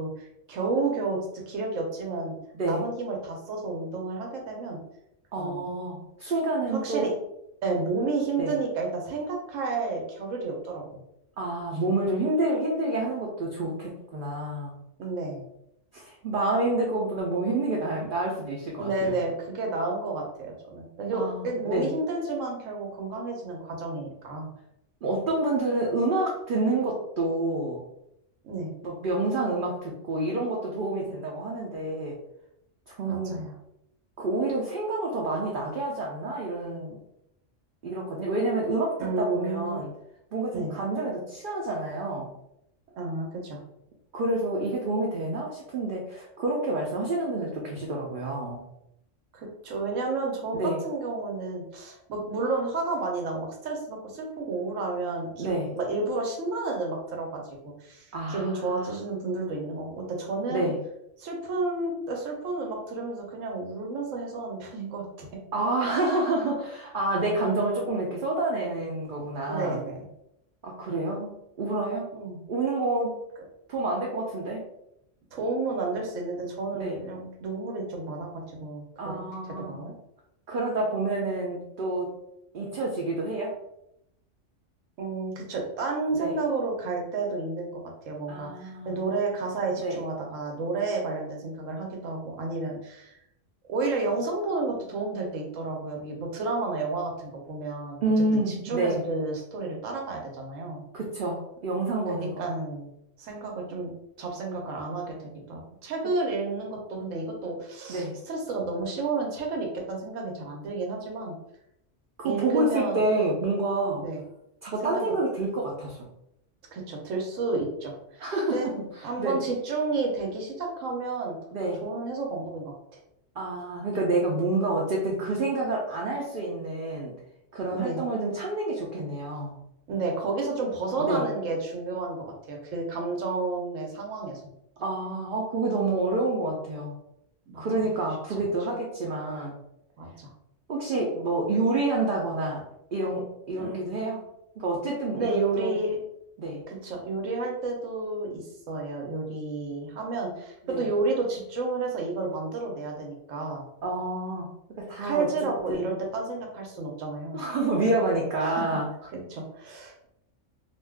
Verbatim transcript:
겨우겨우 진짜 기력이 없지만 네. 남은 힘을 다 써서 운동을 하게 되면 어, 순간은 확실히 또... 네, 몸이 힘드니까 네. 일단 생각할 겨를이 없더라고요. 아, 몸을 좀 힘들, 힘들게 하는 것도 좋겠구나. 네. 마음이 힘들 것보다 몸이 힘든 게 나을, 나을 수도 있을 것 같아요. 네네, 그게 나은 것 같아요, 저는. 그리고 아, 몸이 네. 힘들지만 결국 건강해지는 과정이니까. 어떤 분들은 음악 듣는 것도 네. 뭐 명상 음악 듣고 이런 것도 도움이 된다고 하는데 저는 맞아요. 그 오히려 생각을 더 많이 나게 하지 않나? 이런, 이렇거든요. 왜냐면 음악 듣다 음. 보면 뭔가 좀 네. 감정에 더 취하잖아요. 아, 그죠. 그래서 이게 도움이 되나 싶은데 그렇게 말씀하시는 분들도 계시더라고요. 그렇죠. 왜냐면 저 네. 같은 경우는 막 물론 화가 많이 나고 막 스트레스 받고 슬프고 우울하면 네. 막 일부러 신나는 음악 들어가지고 아. 기분 좋아지시는 분들도 있는 거고 근데 저는 네. 슬픈 슬픈 음악 들으면서 그냥 울면서 해소하는 편인 것 같아요. 아, 아, 내 감정을 조금 이렇게 쏟아내는 거구나. 네. 아, 그래요? 울어요? 응. 우는 거 도움 안 될 것 같은데? 도움은 안 될 수 있는데 저는 네. 그냥 눈물이 좀 많아가지고 그렇게 아, 되더라고요. 그러다 보면은 또 잊혀지기도 해요? 음, 그쵸. 딴 네. 생각으로 갈 때도 있는 것 같아요. 뭔가 아, 노래 가사에 집중하다가 네. 노래에 관련된 생각을 하기도 하고 아니면 오히려 영상 보는 것도 도움될 때 있더라고요. 뭐 드라마나 영화 같은 거 보면 어쨌든 음, 집중해서 네. 그 스토리를 따라가야 되잖아요. 그쵸. 영상 보니까 생각을 좀 잡생각을 안 하게 되기도 하고 책을 읽는 것도 근데 이것도 네. 스트레스가 너무 심하면 책을 읽겠다는 생각이 잘 안 들긴 하지만 그거 보고 있을 때 뭔가 네. 자꾸 딴 생각이 들 것 같아서 그렇죠. 들 수 있죠. 근데 한번 네. 집중이 되기 시작하면 네. 좋은 해소 방법인 것 같아요. 아, 그러니까 내가 뭔가 어쨌든 그 생각을 안 할 수 있는 그런 네. 활동을 좀 찾는 게 좋겠네요. 네, 거기서 좀 벗어나는 네. 게 중요한 것 같아요. 그 감정의 상황에서. 아, 어, 그게 너무 어려운 것 같아요. 맞아, 그러니까 아프기도 하겠지만. 맞아. 혹시 뭐 요리한다거나 이런, 이런기도 해요? 그러니까 어쨌든 네, 요리. 네. 그쵸. 요리할 때도 있어요. 요리하면. 그래도 네. 요리도 집중을 해서 이걸 만들어내야 되니까. 아, 그러니까 다 칼질하고 어쨌든... 이럴 때 딴 생각할 순 없잖아요. 위험하니까. 그쵸.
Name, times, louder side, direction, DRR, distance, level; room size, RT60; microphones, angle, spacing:
voice 1, 0.0-2.4 2.7-4.8 5.4-5.6 6.7-7.1 7.6-11.0 15.0-15.4 18.8-24.5 28.4-28.7 33.1-33.5 39.0-39.8 40.5-40.8 43.0-43.6 49.3-60.7 61.2-65.3 69.5-70.1 72.1-72.4 75.3-79.1 79.4-79.9 85.0-93.2 93.7-98.0 98.3-100.8 102.1-102.9 103.2-103.9 104.2-111.3 112.2-113.0 114.0-114.2 114.8-115.0 116.7-118.3 118.5-118.7 119.0-121.4 121.8-122.7 127.7-128.0 129.9-134.4 137.5-137.9 138.3-138.5 140.0-140.3 143.6-143.9 145.1-146.0 146.7-153.6 155.0-157.4 158.4-158.6 159.1-160.1, right 3 dB, 85° right, 0 dB, 1.1 m, -31 dB
voice 2, 5.3-7.1 8.4-8.5 11.4-14.8 15.9-19.1 21.1-21.9 25.0-27.8 28.8-32.1 32.9-33.3 34.2-37.0 37.8-39.9 40.3-42.3 44.1-48.6 50.5-50.8 55.4-55.7 58.1-58.9 60.5-60.7 65.5-69.8 70.6-71.3 71.6-72.0 72.5-73.1 73.7-74.6 76.7-77.0 79.0-79.9 80.5-82.1 82.5-83.5 86.1-86.4 88.3-88.9 89.8-90.0 98.0-99.0 100.9-102.5 107.9-108.1 112.2-114.0 114.6-116.1 118.2-118.6 119.0-119.4 121.5-121.8 123.4-127.1 127.5-129.6 131.0-131.2 134.8-137.0 137.6-139.6 140.7-142.6 142.9-144.2 144.6-145.8 146.4-146.6 150.7-150.9 153.8-154.5 154.9-155.3 155.7-155.9 157.3-158.9, right 2 dB, 55° right, -3 dB, 0.6 m, -28 dB
2.6 x 2.3 x 3.3 m, 0.79 s
omnidirectional pair, 1.3 m